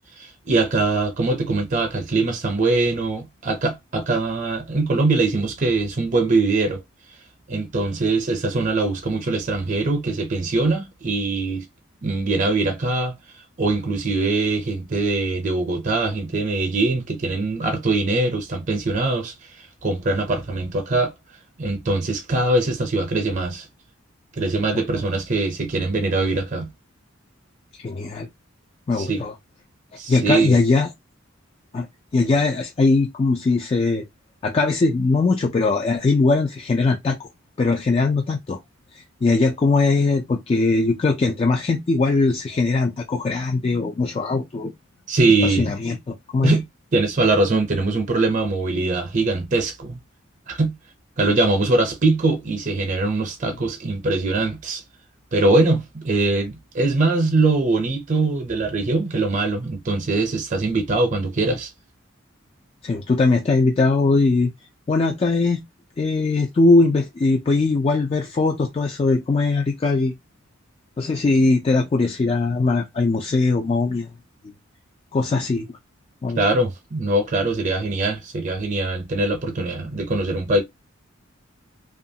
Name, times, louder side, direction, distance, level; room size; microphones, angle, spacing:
voice 1, 0.0-6.8 7.5-11.6 12.0-13.1 13.6-21.1 21.6-23.7 24.4-26.7 29.0-29.2 30.0-30.6 45.1-45.7 46.4-46.6 46.9-50.0 50.5-50.7 51.2-54.8 55.3-61.7 76.4-80.6, right 2 dB, 40° right, 0.6 m, -22 dB
voice 2, 27.7-28.3 28.9-29.3 30.1-30.9 31.7-31.9 32.1-34.1 34.4-37.3 37.6-38.6 38.9-44.7 45.3-46.5 62.8-64.5 64.9-65.6 66.0-70.1 71.0-74.1 74.4-74.5 75.1-75.7 76.2-76.4, left 3 dB, 30° left, 0.3 m, -20 dB
2.8 x 2.3 x 2.7 m
head